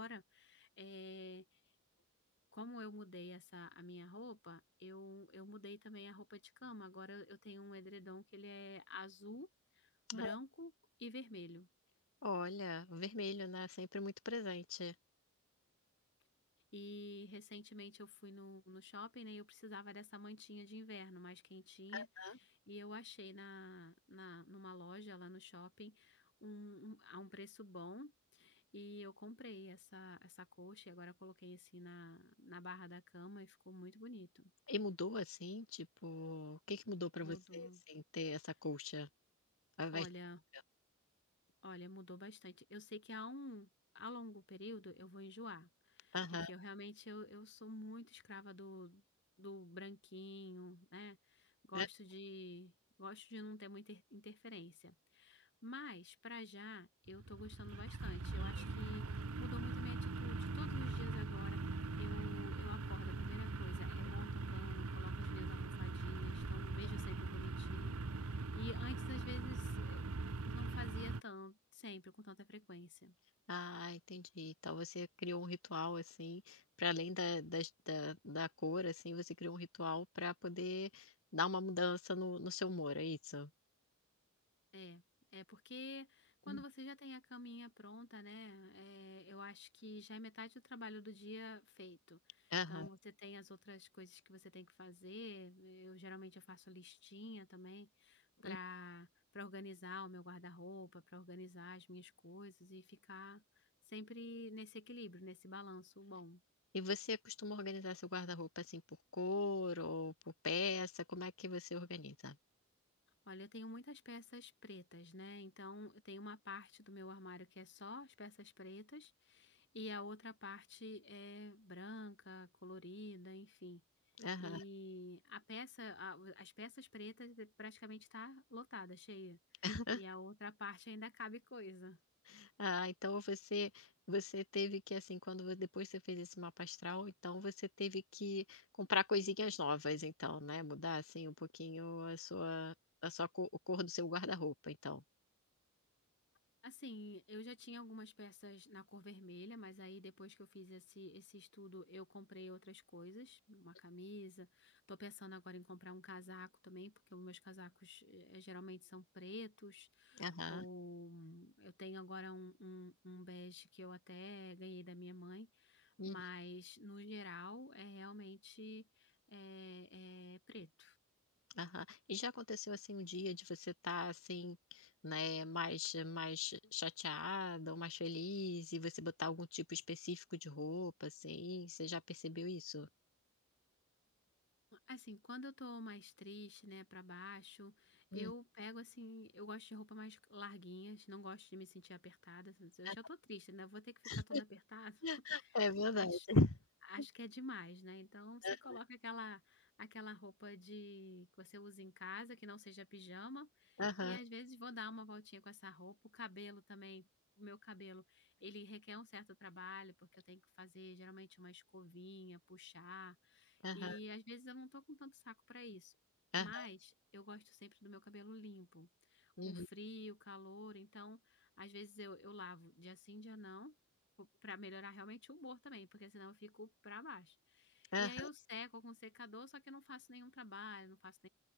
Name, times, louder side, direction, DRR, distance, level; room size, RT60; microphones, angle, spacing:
voice 1, 0.0-1.5 2.5-9.5 9.8-10.7 11.0-11.7 16.7-34.5 37.2-37.8 39.9-40.4 41.6-43.7 43.9-49.0 49.4-52.7 53.0-70.2 70.4-73.2 84.7-85.0 85.3-99.1 99.3-106.4 113.3-123.8 124.4-129.4 129.9-132.0 146.6-171.0 184.7-195.0 195.9-196.3 196.9-207.1 207.4-215.9 216.4-223.8 224.2-231.3, left 2 dB, 55° left, 5.1 m, -51 dB
voice 2, 12.2-14.9 21.9-22.4 34.7-39.1 39.8-40.1 46.1-46.5 51.7-51.9 73.5-83.5 86.5-86.6 92.5-92.9 98.4-98.6 106.7-108.8 109.1-110.1 110.4-112.4 124.2-124.6 129.6-130.0 132.3-142.7 143.0-145.0 160.2-160.7 166.0-166.2 171.6-182.9 188.1-188.3 192.9-193.0 194.0-194.4 195.0-196.6 197.0-197.1 198.4-198.8 203.8-204.2 213.6-214.0 216.3-216.7 219.4-219.7 227.9-228.3, left 3 dB, 75° left, 1.9 m, -40 dB
sound 1, 57.1-71.2, right 3 dB, 90° right, 1.0 m, -41 dB
open air
head